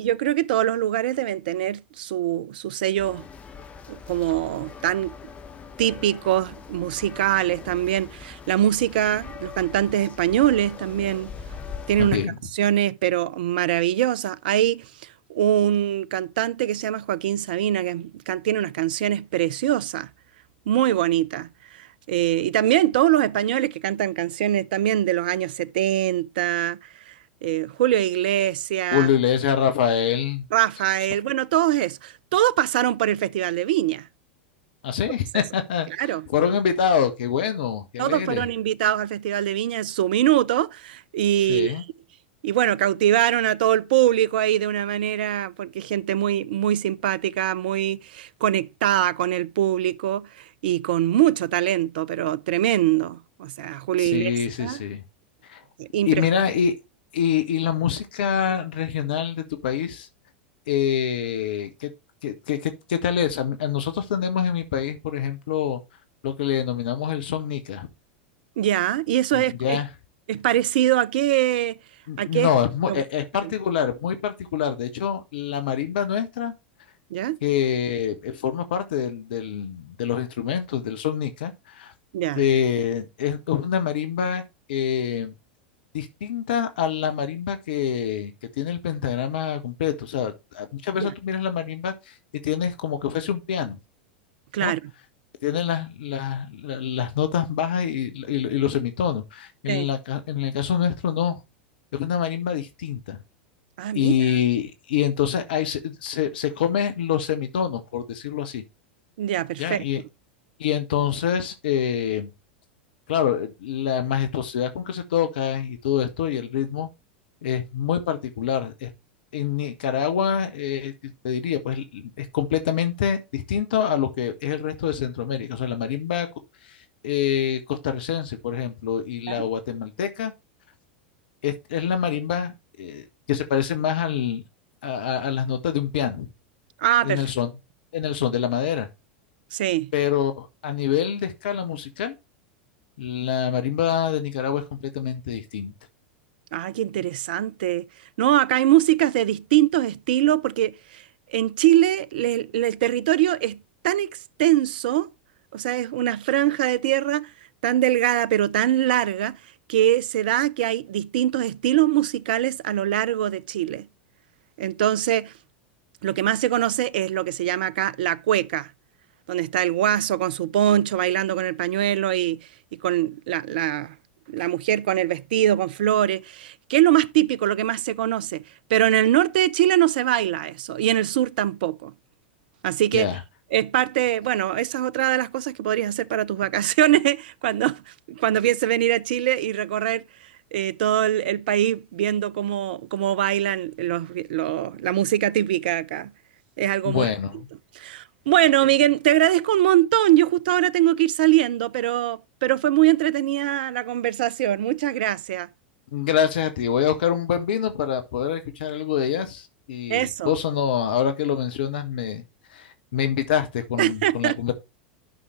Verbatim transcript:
Yo creo que todos los lugares deben tener su, su sello como tan típicos, musicales también. La música, los cantantes españoles también tienen unas También. canciones, pero maravillosas. Hay un cantante que se llama Joaquín Sabina, que can- tiene unas canciones preciosas, muy bonitas. Eh, y también todos los españoles que cantan canciones también de los años setenta, eh, Julio Iglesias, Julio Iglesias, Rafael. Rafael, bueno, todos esos. Todos pasaron por el Festival de Viña. ¿Ah, sí? Entonces, claro, Fueron invitados. Qué bueno, qué todos fueron alegre. invitados al Festival de Viña en su minuto Sí. y, y bueno, cautivaron a todo el público ahí de una manera, porque gente muy, muy simpática, muy conectada con el público y con mucho talento, pero tremendo. O sea, Julio Sí, Iglesias, sí, sí. Y mira, impresionante. y, y, y la música regional de tu país, eh, ¿qué, qué, qué, qué- qué tal es? A, mí- a nosotros tenemos en mi país, por ejemplo, lo que le denominamos el son nica. Ya, y eso es, es, ¿Ya? es parecido a qué, a qué No, es, mu- estilo es es musical, particular, muy particular. De hecho, la marimba nuestra, ¿ya? que eh, forma parte del- del- de los instrumentos del son nica, Ya, eh, es una marimba eh, distinta a la marimba que, que tiene el pentagrama completo. O sea, a- muchas veces ya, tú miras la marimba y tienes como que fuese un piano, ¿no? claro, Tienen las, las, la- las notas bajas y, y- y los semitonos. En sí. la, ca- en el caso nuestro no, es una marimba distinta. Ah, mira, Y, y entonces ahí se, se, se come los semitonos, por decirlo así, ya, ¿ya? perfecto. Y, y entonces... eh, claro, la majestuosidad con que se toca y todo esto y el ritmo es muy particular. Es- en Nicaragua, eh, te diría, pues es completamente distinto a lo que es el resto de Centroamérica. O sea, la marimba co- eh, costarricense, por ejemplo, y la ¿Ya? guatemalteca es, es la marimba eh, que se parece más al- a, a- a las notas de un piano Ah, en el perfecto, son, en el son de la madera. sí. Pero a nivel de escala musical, la marimba de Nicaragua es completamente distinta. Ah, qué interesante. No, acá hay músicas de distintos estilos porque en Chile le- le- el territorio es tan extenso, o sea, es una franja de tierra tan delgada pero tan larga que se da que hay distintos estilos musicales a lo largo de Chile. Entonces, lo que más se conoce es lo que se llama acá la cueca, donde está el guaso con su poncho bailando con el pañuelo y, y con la, la- la mujer con el vestido, con flores, que es lo más típico, lo que más se conoce. Pero en el norte de Chile no se baila eso y en el sur tampoco. Así que Ya. es parte, bueno, esa es otra de las cosas que podrías hacer para tus vacaciones cuando, cuando pienses venir a Chile y recorrer eh, todo el, el país viendo cómo, cómo bailan los- los- la música típica acá. Es algo muy Bueno, bonito. Bueno, Miguel, te agradezco un montón. Yo justo ahora tengo que ir saliendo, pero, pero fue muy entretenida la conversación. Muchas gracias. gracias a ti. Voy a buscar un buen vino para poder escuchar algo de jazz. Y Eso. bossa no, ahora que lo mencionas, me, me invitaste con, con la conversación.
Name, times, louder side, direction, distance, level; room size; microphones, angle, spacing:
voice 1, 0.0-3.2 3.9-5.1 5.8-11.3 11.9-12.2 12.5-14.9 15.3-20.1 20.7-21.5 21.8-26.8 27.1-27.2 27.4-29.1 30.5-34.1 36.0-36.2 38.0-41.7 42.4-50.3 50.6-54.3 54.6-54.8 55.8-56.3 68.6-69.8 70.3-71.7 72.2-72.5 72.9-73.0 73.4-73.5 77.1-77.4 82.1-82.5 91.0-91.1 94.5-94.8 99.7-99.9 103.8-104.1 109.2-109.8 129.3-129.5 136.8-137.2 139.5-139.9 146.5-147.8 148.2-151.0 151.3-155.1 155.5-157.3 157.6-159.4 159.7-163.9 164.6-165.3 166.0-168.7 169.3-172.4 172.7-174.0 174.3-178.4 178.7-181.9 182.6-183.1 183.5-187.8 188.1-190.0 190.5-196.1 196.6-197.1 197.8-205.5 209.9-210.4 213.8-214.4, right 12 dB, 55° right, 0.4 m, -22 dB
sound 1, 3.0-12.3, left 6 dB, 20° left, 1.2 m, -41 dB
voice 2, 12.0-12.4 28.9-30.4 34.8-38.4 41.5-41.8 54.0-55.0 55.5-55.6 56.1-56.7 57.1-60.1 60.7-61.9 62.2-65.8 66.2-67.9 69.3-69.9 72.1-76.5 77.4-81.9 82.3-84.4 84.7-85.3 85.9-92.1 92.4-93.8 94.6-94.7 95.4-101.4 101.9-103.2 103.9-108.6 109.6-110.0 110.6-112.3 113.1-116.9 117.4-118.9 119.3-120.9 121.2-126.3 127.0-130.3 131.4-134.4 134.8-136.3 137.0-137.5 137.9-138.9 139.9-142.2 143.0-145.7 182.9-183.2 196.8-197.4 205.9-212.2 212.5-214.5, left 9 dB, 60° left, 1.1 m, -25 dB
11.5 x 5.6 x 3.2 m
figure-of-eight pair, 85°, 6 cm